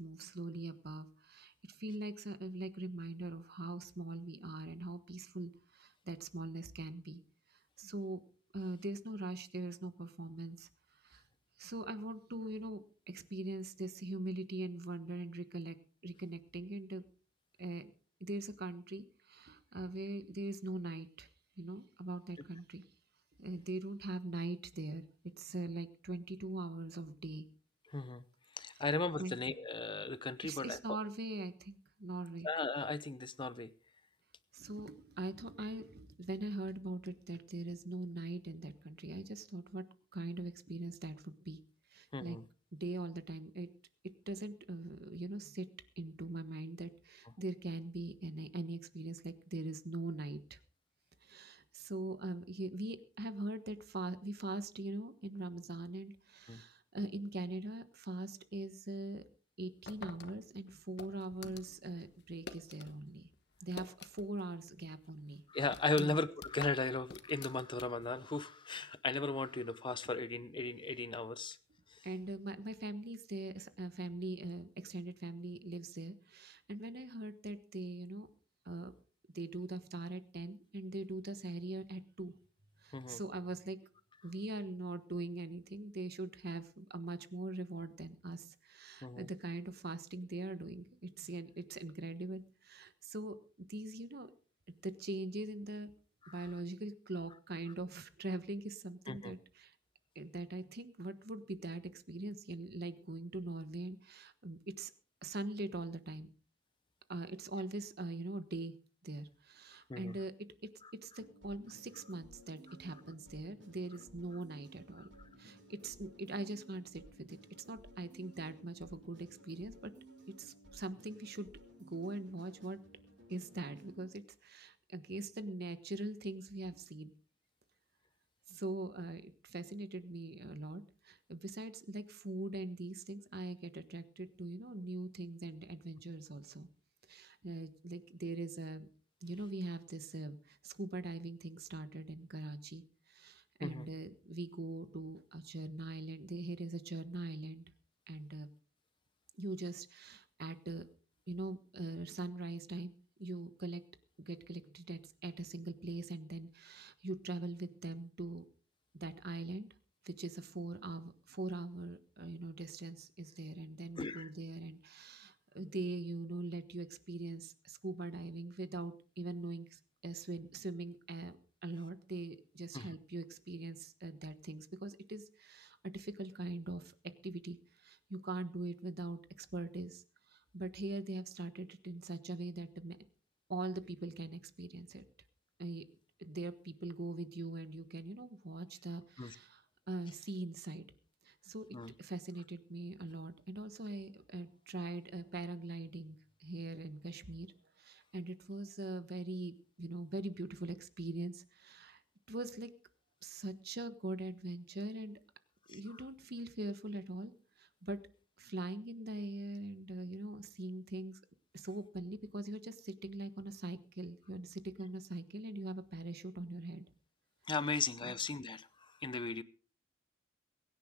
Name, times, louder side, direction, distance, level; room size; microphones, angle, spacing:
voice 1, 0.0-7.2 7.8-8.2 8.5-10.7 11.0-11.2 11.6-15.8 16.0-17.0 17.6-17.9 18.2-21.3 21.6-22.8 23.4-27.5 29.2-29.4 30.4-32.5 34.5-39.8 40.1-41.6 41.9-42.4 42.7-43.7 44.3-45.7 46.0-50.6 51.2-59.2 59.6-63.3 63.6-65.4 66.0-66.2 72.0-78.3 78.6-78.9 79.3-82.3 82.8-83.8 84.2-93.4 93.7-94.3 94.8-95.9 96.3-99.7 100.1-104.9 105.2-106.3 107.1-108.7 109.0-115.1 115.4-117.4 117.7-119.9 120.4-121.5 121.8-122.8 123.3-127.1 128.5-136.7 137.1-138.9 139.2-142.8 143.1-147.6 148.1-148.5 149.4-150.9 151.3-152.9 153.2-153.8 154.3-158.4 158.9-159.7 160.0-171.4 171.6-177.6 177.8-180.0 180.3-183.0 183.5-185.0 185.6-185.8 186.2-190.9 191.2-191.7 192.0-197.5 197.8-202.0 202.3-202.7 203.2-205.2 205.7-207.3 207.6-208.0 208.4-211.2 211.5-216.8 218.0-218.1, right 2 dB, 55° right, 1.3 m, -42 dB
voice 2, 27.9-28.2 28.6-30.8 32.4-33.7 42.1-42.4 56.5-56.6 65.5-71.6 71.9-72.1 82.9-83.2 89.0-89.3 96.2-96.4 99.1-99.3 109.9-110.2 110.8-110.9 115.0-115.1 143.6-143.9 164.0-164.3 172.7-172.9 189.2-189.4 191.7-191.9 205.7-205.8 217.5-219.4, left 3 dB, 25° left, 0.8 m, -37 dB
sound 1, 59.9-63.0 63.3-64.5 64.8-64.9 65.3-68.2, left 4 dB, 60° left, 1.1 m, -49 dB
sound 2, 111.2-124.1, right 1 dB, 75° right, 7.3 m, -58 dB
23.0 x 10.5 x 3.7 m
head